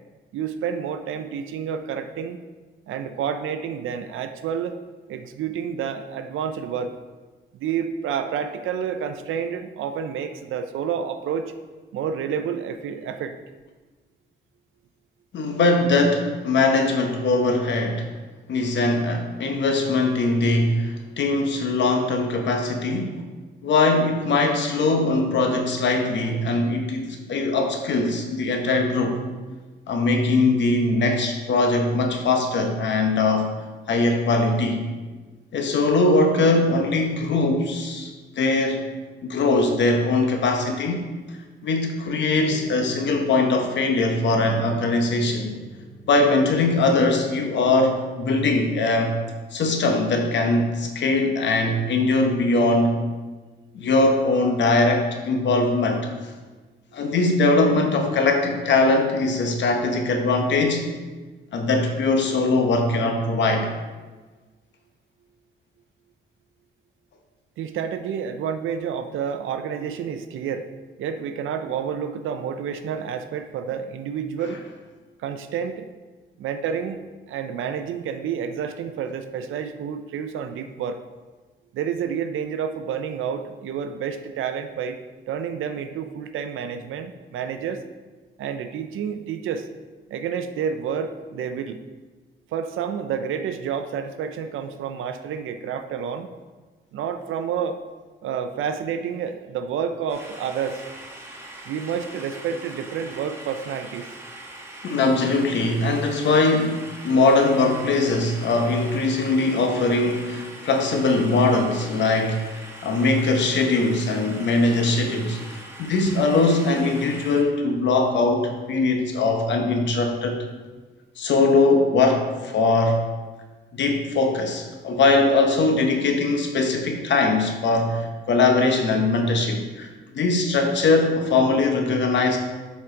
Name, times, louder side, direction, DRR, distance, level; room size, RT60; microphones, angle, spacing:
voice 1, 0.3-2.4 2.9-4.8 5.1-7.0 7.5-11.5 11.9-13.4 67.6-74.6 75.2-75.9 76.4-77.0 77.3-81.1 81.7-85.0 85.3-87.8 88.4-89.7 90.1-91.8 92.5-96.3 96.9-97.8 98.2-100.8 101.7-104.2, right 7 dB, 85° right, 9 dB, 0.6 m, -29 dB
voice 2, 15.3-18.1 18.5-23.2 23.6-29.2 29.9-33.5 33.9-34.9 35.5-38.8 39.2-41.1 41.6-45.6 46.1-49.2 49.5-53.0 53.7-56.1 56.9-60.9 61.5-63.7 104.8-120.4 121.2-123.0 123.7-129.9 130.1-132.4, left 3 dB, 65° left, 4 dB, 0.9 m, -21 dB
sound 1, 42.5-47.5, left 3 dB, 15° left, 0.8 m, -39 dB
sound 2, 100.1-117.4, right 1 dB, 15° right, 1.2 m, -41 dB
7.2 x 4.8 x 3.8 m, 1.3 s
cardioid pair, 105°, 20 cm